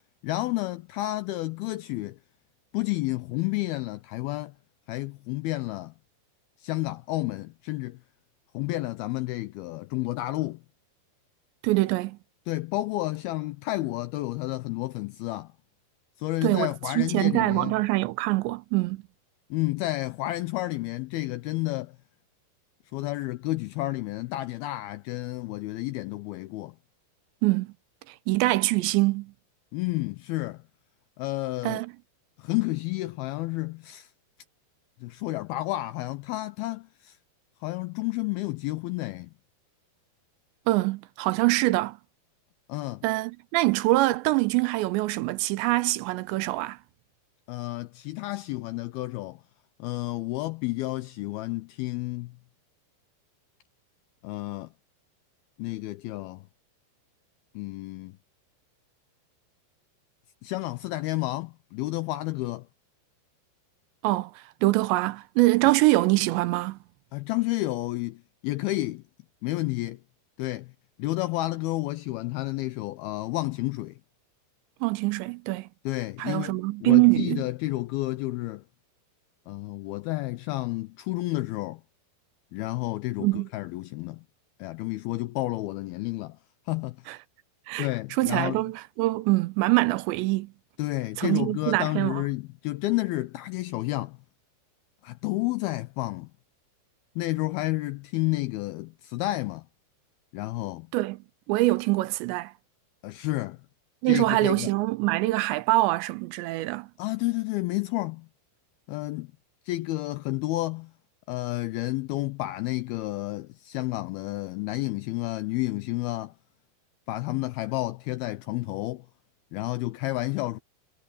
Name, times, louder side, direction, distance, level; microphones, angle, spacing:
voice 1, 0.2-2.2 2.7-4.5 4.9-5.9 6.6-8.0 8.5-10.6 12.5-15.5 16.2-17.8 19.5-21.9 22.9-26.8 29.7-30.6 31.2-31.8 32.4-34.1 35.0-37.2 37.6-39.3 42.7-43.0 47.5-49.4 49.8-52.3 54.2-54.7 55.6-56.4 57.6-58.2 60.4-62.7 67.1-69.0 69.4-70.0 70.4-70.7 71.0-73.9 75.9-78.6 79.5-81.8 82.5-84.2 84.6-86.4 86.7-87.0 87.8-88.6 90.8-94.2 95.0-96.3 97.2-99.6 100.3-100.9 103.0-103.6 104.0-104.7 107.0-108.3 108.9-109.3 109.7-110.9 111.3-116.3 117.1-119.1 119.5-120.6, left 19 dB, 85° left, 2.2 m, -30 dB
voice 2, 11.6-12.2 16.4-19.0 27.4-27.7 28.3-29.3 31.6-31.9 40.7-42.0 43.0-46.8 64.0-64.3 64.6-66.8 74.8-75.7 76.2-77.5 83.2-83.5 87.1-87.2 87.7-87.9 88.2-90.5 91.2-92.2 100.9-101.2 101.5-102.5 104.0-106.9, right 20 dB, 90° right, 3.1 m, -24 dB
omnidirectional pair, 5.0 m